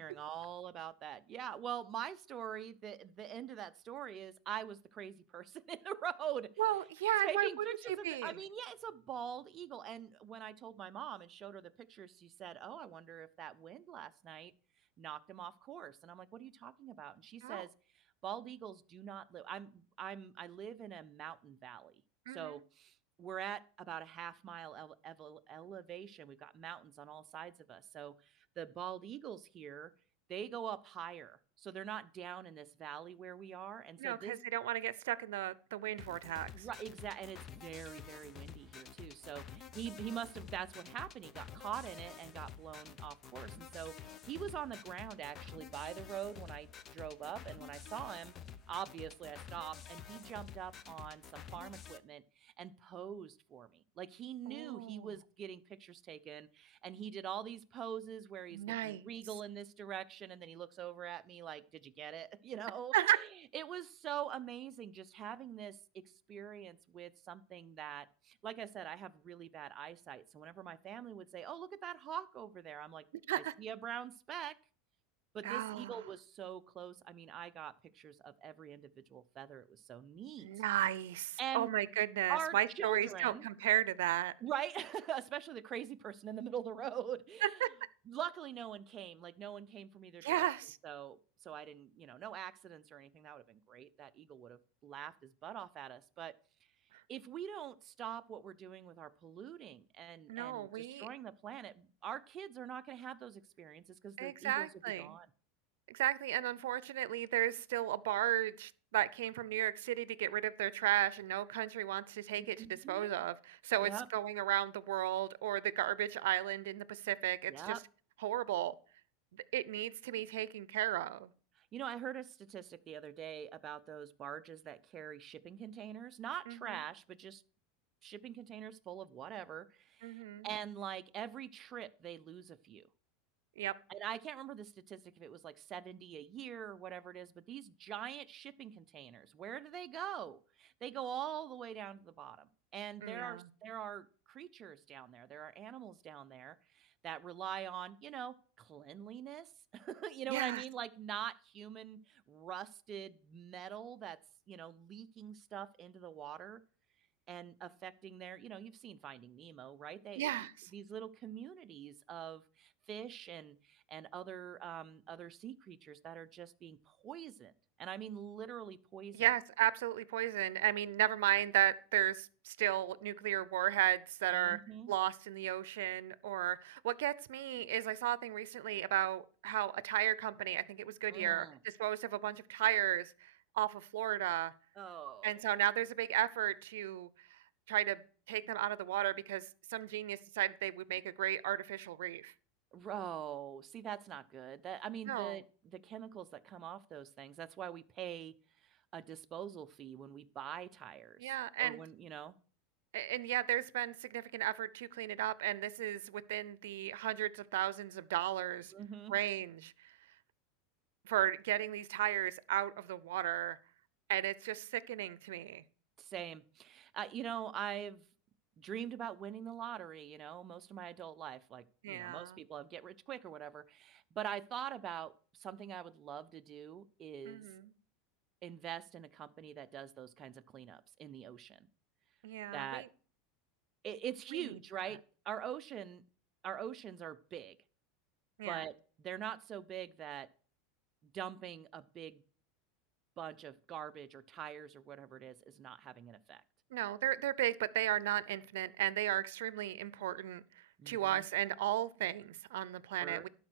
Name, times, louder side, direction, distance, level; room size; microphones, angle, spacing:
voice 1, 0.0-6.5 7.2-14.5 15.0-17.7 17.9-22.0 22.3-29.9 30.3-34.4 36.5-48.3 48.7-63.3 63.5-66.0 66.3-73.1 73.3-74.6 75.3-80.5 81.4-81.7 82.3-83.5 84.4-87.6 88.1-90.5 90.8-96.3 97.1-104.7 105.0-105.3 112.4-113.1 113.8-114.1 117.5-117.8 121.6-127.4 128.0-132.9 133.9-154.2 154.5-156.6 157.3-160.5 160.7-167.5 167.8-169.3 174.3-174.9 181.1-181.6 184.8-185.3 192.7-198.3 198.6-201.3 201.6-202.4 208.7-209.1 216.0-218.0 218.6-227.5 228.4-231.7 232.5-232.8 233.8-235.0 235.2-236.0 236.4-237.6 238.4-240.3 241.1-242.2 243.2-246.4 250.8-251.2 253.0-253.3, right 10 dB, 30° right, 0.6 m, -45 dB
voice 2, 6.6-7.8 8.0-8.4 17.4-17.6 22.3-22.6 34.0-36.7 54.5-55.1 58.5-59.1 62.9-63.2 73.3-73.5 75.4-76.0 80.4-84.3 87.4-87.7 90.2-90.8 100.3-101.1 104.2-105.2 105.9-117.8 118.2-118.7 119.5-121.3 126.5-126.8 130.0-130.5 133.6-133.7 143.0-143.5 150.3-150.6 160.2-160.5 169.1-174.6 174.9-184.5 185.2-187.1 187.7-188.0 188.3-189.4 189.7-192.3 195.1-195.4 201.2-201.8 202.9-208.7 209.1-209.7 211.0-213.6 214.1-215.6 221.8-222.4 227.3-227.7 232.2-232.9 234.3-234.6 238.4-238.6 246.7-253.3, right 14 dB, 80° right, 0.6 m, -34 dB
sound 1, 36.0-52.0, left 8 dB, 25° left, 0.7 m, -51 dB
12.0 x 5.3 x 6.2 m
supercardioid pair, 150°, 0 cm